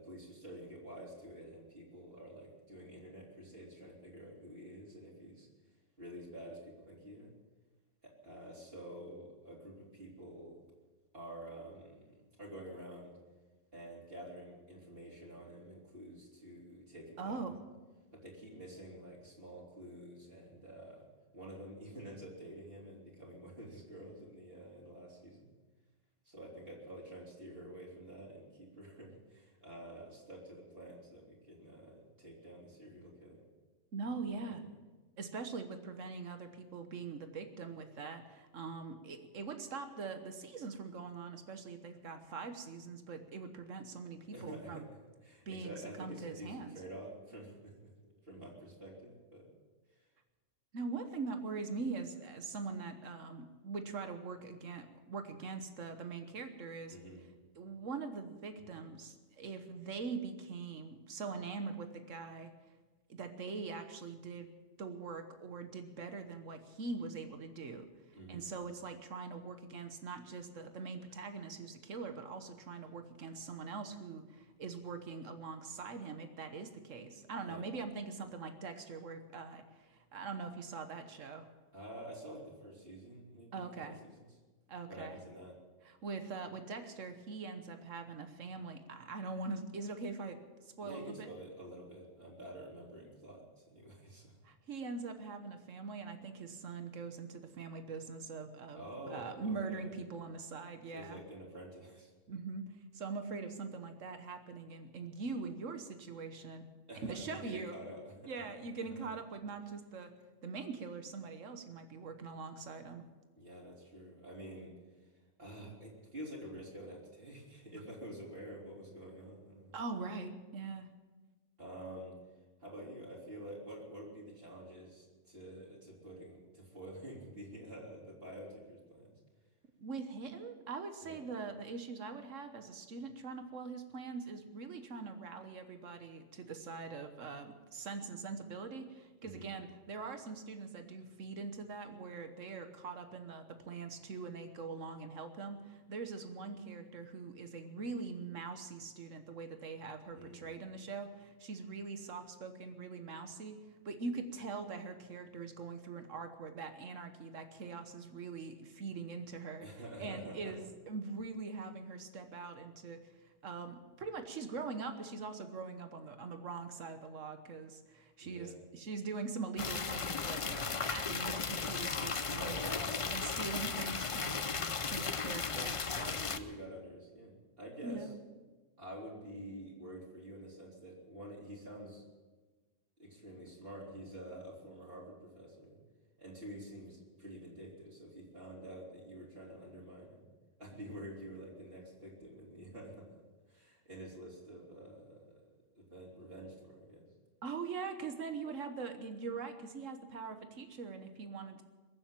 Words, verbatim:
Police are starting to get wise to it, and people are like doing internet crusades trying to figure out who he is and if he's really as bad as people think he is. Uh, so a group of people are um, are going around and gathering information on him and clues to take him oh. down. But they keep missing like small clues, and uh, one of them even ends up dating him and becoming one of his girls in the uh, in the last season. So I think I'd probably try and steer her away from that and keep her uh, stuck to the plan so that we can uh, take down the serial killer. No, yeah. Especially with preventing other people being the victim with that. Um, it, it would stop the, the seasons from going on, especially if they've got five seasons, but it would prevent so many people from being exactly. succumbed to his hands. Trade-off from, from my perspective. Now, one thing that worries me as, as someone that um, would try to work against, work against the, the main character is mm-hmm. one of the victims, if they became so enamored with the guy that they actually did the work or did better than what he was able to do. Mm-hmm. And so it's like trying to work against not just the, the main protagonist who's the killer, but also trying to work against someone else who is working alongside him, if that is the case. I don't know, maybe I'm thinking something like Dexter, where... Uh, I don't know if you saw that show. Uh, I saw like the first season. Oh, okay. Okay. With uh, with Dexter, he ends up having a family. I, I don't want to. Is it okay if I spoil yeah, a little bit? Spoil it a little bit. I'm bad at remembering plots, anyways. He ends up having a family, and I think his son goes into the family business of, of oh, uh, murdering okay. people on the side. Yeah. He's like an apprentice. Mm-hmm. So I'm afraid of something like that happening in, in you, in your situation, in the show you. Yeah, you're getting caught up with not just the, the main killer, somebody else who might be working alongside him. Yeah, that's true. I mean, uh, it feels like a risk I would have to take if I was aware of what was going on. Oh, right, yeah. Um, how about you? I feel like, what, what would be the challenges to to putting, to foiling the, uh, the bioticker's plans? With him, I would say the, the issues I would have as a student trying to foil his plans is really trying to rally everybody to the side of uh, sense and sensibility. Because again, there are some students that do feed into that where they are caught up in the, the plans too and they go along and help him. There's this one character who is a really mousy student, the way that they have her portrayed in the show. She's really soft-spoken, really mousy, but you could tell that her character is going through an arc where that anarchy, that chaos is really feeding into her. And is really having her step out into um, pretty much she's growing up, but she's also growing up on the on the wrong side of the law because she is yeah. she's doing some illegal things like I guess yeah. I would be worried for you in the sense that one, he sounds extremely smart. He's a, a former Harvard professor. And two, he seems pretty vindictive, so if he found out that you were trying to undermine him, I'd be worried you were like the next victim in the uh, in his list of uh, revenge for him, I guess. Oh yeah, because then he would have the, you're right, because he has the power of a teacher, and if he wanted to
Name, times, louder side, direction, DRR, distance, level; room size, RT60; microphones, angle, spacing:
voice 1, 0.0-5.5 6.0-7.3 8.0-10.6 11.1-13.1 13.7-17.6 18.1-21.1 21.3-25.5 26.2-33.4 34.3-34.5 44.3-44.8 45.2-49.5 56.9-57.2 68.1-68.5 77.4-77.6 81.7-83.7 84.0-84.3 84.9-85.6 90.8-94.3 98.7-100.0 100.9-102.1 106.9-108.3 108.8-109.1 113.3-114.7 115.0-115.1 115.4-119.8 121.6-122.1 122.6-129.1 131.0-131.2 139.2-139.5 150.1-150.5 159.6-160.6 168.2-168.5 170.4-170.9 172.4-173.4 176.2-178.1 178.8-182.0 183.0-185.8 186.2-190.3 190.6-193.1 193.5-195.5 195.7-197.0, right 1 dB, 50° right, -4 dB, 3.3 m, -49 dB
voice 2, 17.2-17.6 33.9-34.6 35.2-44.9 45.5-46.7 50.7-57.0 57.5-62.5 63.1-64.5 64.8-67.9 68.3-81.5 83.5-84.0 84.7-85.2 85.8-90.4 90.8-91.3 94.4-101.2 102.3-102.6 102.9-106.7 107.0-107.7 108.3-110.1 110.4-113.1 119.7-120.9 129.8-153.6 153.8-159.7 160.0-163.0 163.4-172.8 173.1-176.2 177.8-178.1 197.4-201.6, right 4 dB, 90° right, 8 dB, 1.6 m, -43 dB
sound 1, 169.6-176.4, left 5 dB, 35° left, 0.6 m, -36 dB
22.0 x 7.4 x 8.9 m, 1.3 s
omnidirectional pair, 1.3 m